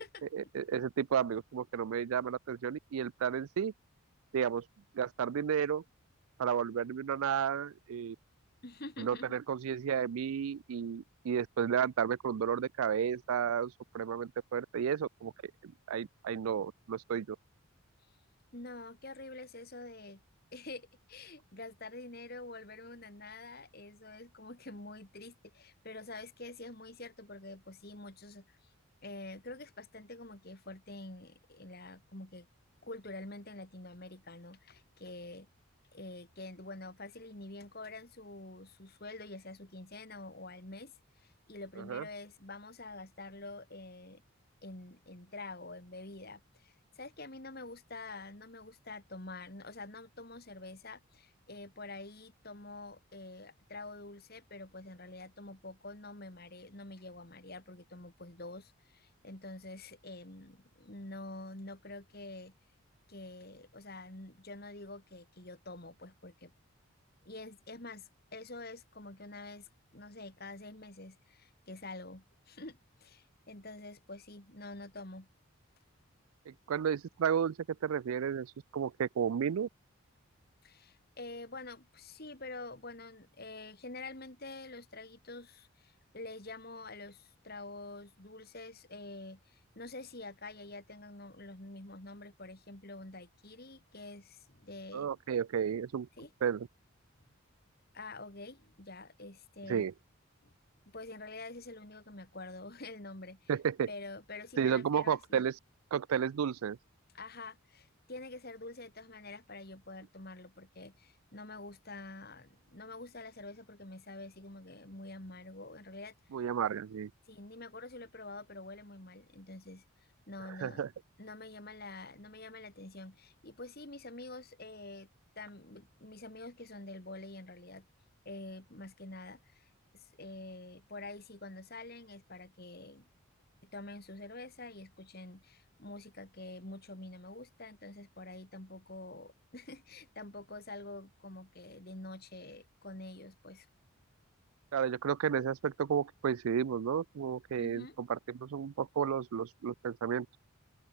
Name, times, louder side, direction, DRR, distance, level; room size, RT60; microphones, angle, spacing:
voice 1, 0.3-3.7 4.3-4.6 4.9-5.8 6.4-8.2 9.0-15.3 15.6-17.4 41.9-42.0 76.5-77.6 77.8-79.7 94.9-96.1 96.4-96.7 99.7-99.9 103.5-103.9 104.6-105.5 105.9-106.8 116.3-117.1 120.6-120.9 144.7-150.3, right 8 dB, 80° right, 0.4 m, -32 dB
voice 2, 8.6-9.4 18.5-20.2 20.5-28.6 29.0-32.5 32.8-35.5 35.9-40.9 41.2-44.2 44.6-62.5 63.1-66.5 67.2-75.3 80.6-95.1 96.2-96.3 97.9-99.9 100.9-103.5 103.9-105.4 107.1-116.1 117.3-119.8 120.3-120.8 121.2-125.1 125.4-127.8 128.2-133.0 133.6-143.7 147.6-148.0, left 2 dB, 45° left, 3.0 m, -47 dB
open air
head